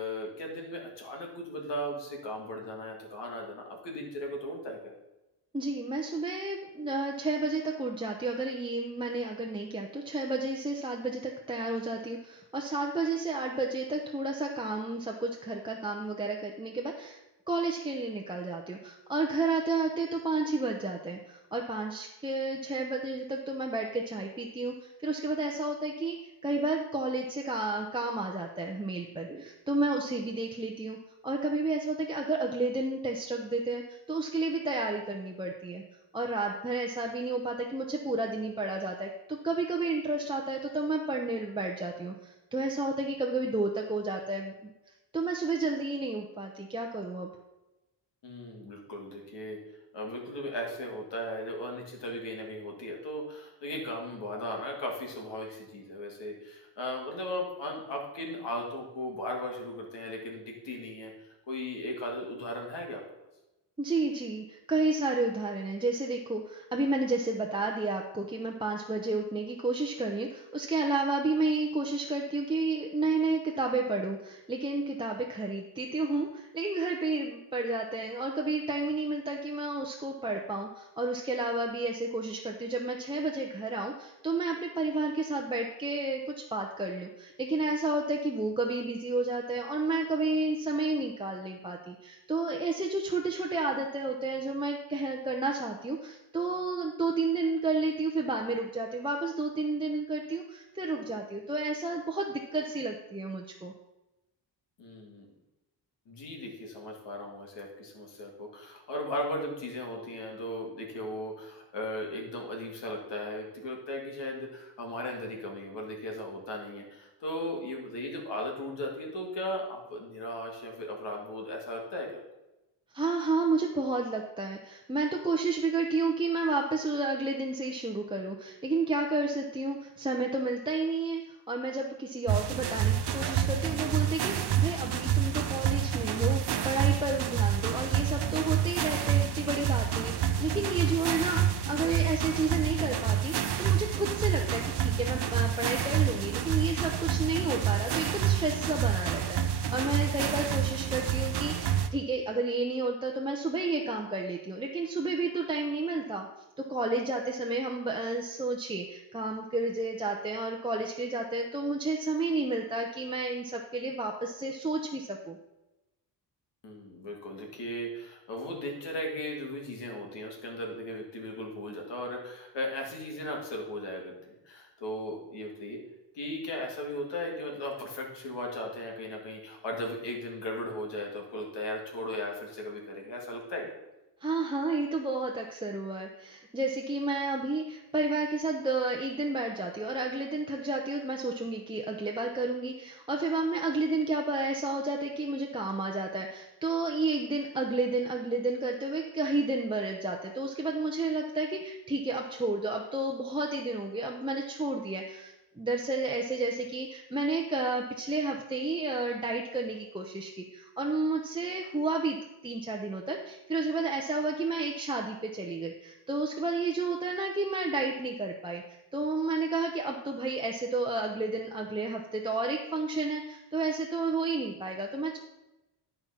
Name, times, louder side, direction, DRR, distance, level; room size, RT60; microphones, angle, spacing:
voice 1, 0.0-4.9 48.2-49.6 49.9-63.0 104.8-105.3 106.1-122.2 166.6-174.1 174.4-175.8 176.1-183.7, left 1 dB, 80° left, 1 dB, 2.3 m, -37 dB
voice 2, 5.5-17.2 17.5-31.0 31.2-35.8 36.1-44.5 45.1-47.3 63.8-103.7 122.9-156.3 156.6-165.4 184.2-212.2 212.4-218.6 218.9-225.2, right 3 dB, 10° right, 0 dB, 0.7 m, -31 dB
sound 1, 132.3-151.9, right 10 dB, 75° right, 0.8 m, -28 dB
11.0 x 4.5 x 5.7 m, 0.97 s
wide cardioid pair, 140°, 42 cm